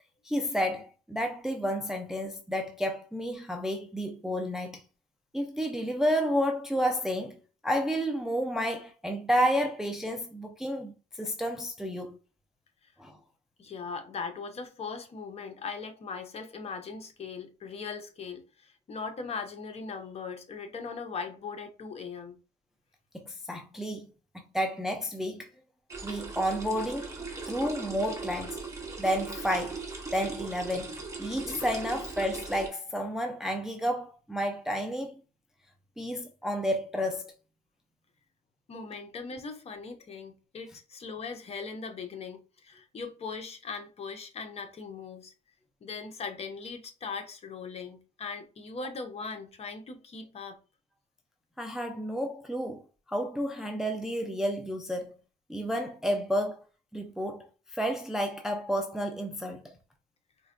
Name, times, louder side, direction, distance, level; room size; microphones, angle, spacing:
voice 1, 0.2-4.8 5.3-10.9 11.2-12.2 13.0-13.2 23.1-24.0 24.3-25.5 26.0-27.1 27.5-28.6 29.0-29.8 30.1-35.2 36.0-37.3 51.6-52.8 53.1-55.1 55.5-56.6 56.9-59.8, equal, 5° right, 0.4 m, -31 dB
voice 2, 13.6-22.4 38.7-45.3 45.8-50.6, left 5 dB, 35° left, 0.7 m, -39 dB
sound 1, 25.9-32.7, right 4 dB, 20° right, 0.9 m, -39 dB
3.9 x 2.2 x 2.4 m
cardioid pair, 110°, 17 cm